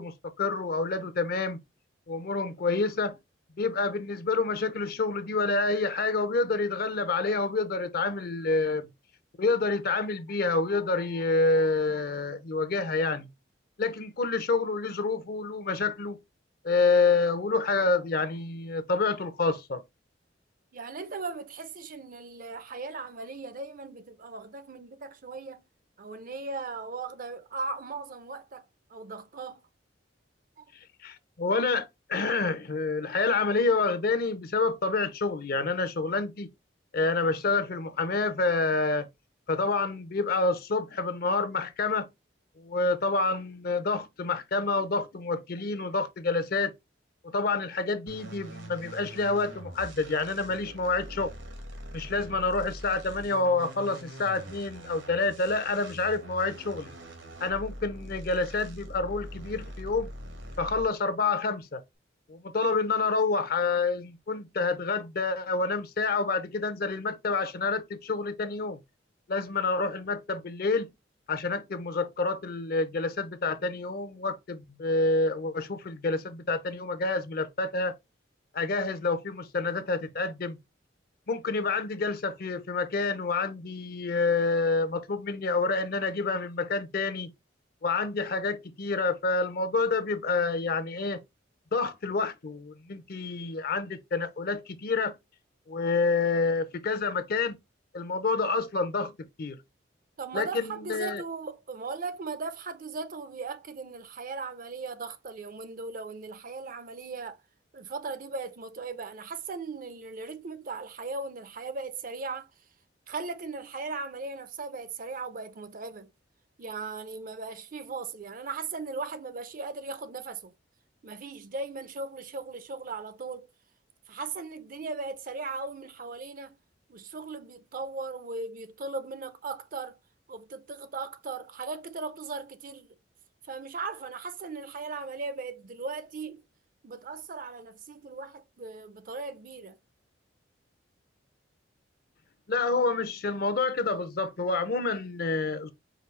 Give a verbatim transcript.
مستقر واولاده تمام وامورهم كويسه، بيبقى بالنسبه له مشاكل الشغل دي ولا اي حاجه، وبيقدر يتغلب عليها وبيقدر يتعامل ويقدر يتعامل بيها ويقدر يواجهها يعني. لكن كل شغله له ظروفه وله مشاكله وله يعني طبيعته الخاصه. يعني انت ما بتحسش ان الحياه العمليه دايما بتبقى واخداك من بيتك شويه، او ان هي واخده معظم وقتك او ضغطاك؟ هو انا الحياه العمليه واخداني بسبب طبيعه شغلي. يعني انا شغلانتي انا بشتغل في المحاماه، ف فطبعا بيبقى الصبح بالنهار محكمه، وطبعا ضغط محكمه وضغط موكلين وضغط جلسات، وطبعا الحاجات دي ما بيبقاش ليها وقت محدد. يعني انا ماليش مواعيد شغل، مش لازم انا اروح الساعه ثمانية واخلص الساعه اتنين او ثلاثة، لا انا مش عارف مواعيد شغلي. انا ممكن جلسات بيبقى الرول كبير في يوم فخلص أربعة خمسة، ومطالب ان انا اروح ان كنت هتغدى وانام ساعه وبعد كده انزل المكتب عشان ارتب شغلي تاني يوم. لازم انا اروح المكتب بالليل عشان اكتب مذكرات الجلسات بتاع تاني يوم، واكتب واشوف الجلسات بتاع تاني يوم، اجهز ملفاتها، اجهز لو في مستندات هتتقدم. ممكن يبقى عندي جلسه في في مكان وعندي مطلوب مني اوراق ان انا اجيبها من مكان تاني، وعندي حاجات كتيره. فالموضوع ده بيبقى يعني ايه ضغط لوحده، ان انت عندك تنقلات كتيره وفي كذا مكان، الموضوع ده اصلا ضغط كتير. طب ما ده في حد ذاته بقول لك ما ده في حد ذاته بيأكد ان الحياه العمليه ضغطه اليومين دول، وان الحياه العمليه الفتره دي بقت متعبه. انا حاسه ان الريتم بتاع الحياه وان الحياه بقت سريعه خلت ان الحياه العمليه نفسها بقت سريعه وبقت متعبه. يعني ما بقاش فيه فاصل. يعني انا حاسه ان الواحد ما بقاش قادر ياخد نفسه، ما فيش، دايما شغل شغل شغل على طول. فحاسه ان الدنيا بقت سريعه قوي من حوالينا، والشغل بيتطور وبيطلب منك اكتر وبتضغط اكتر، حاجات كتيره بتظهر كتير. فمش عارفه، انا حاسه ان الحياه العمليه بقت دلوقتي بتأثر على نفسيه الواحد بطريقه كبيره. لا هو مش الموضوع كده بالظبط. هو عموما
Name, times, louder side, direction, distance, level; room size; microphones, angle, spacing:
voice 1, 0.0-1.6 2.1-3.2 3.6-8.9 9.4-13.3 13.8-16.2 16.6-19.8 31.0-36.5 36.9-39.1 39.5-42.1 42.6-46.7 47.2-51.3 51.9-56.9 57.4-60.1 60.6-61.8 62.3-68.8 69.3-70.9 71.3-77.9 78.5-80.6 81.3-87.3 87.8-91.2 91.7-95.1 95.7-97.6 97.9-99.6 100.3-101.2 142.5-145.7, left 3 dB, 55° left, 0.6 m, -28 dB
voice 2, 20.7-25.6 26.0-28.6 28.9-29.6 30.6-30.7 100.2-107.4 107.7-112.5 113.1-116.1 116.6-120.5 121.0-123.5 124.1-126.6 126.9-130.0 130.3-132.9 133.5-136.4 136.8-139.8, right 4 dB, 50° right, 0.5 m, -38 dB
sound 1, 48.1-61.0, equal, 85° right, 1.6 m, -43 dB
4.9 x 2.8 x 3.1 m
head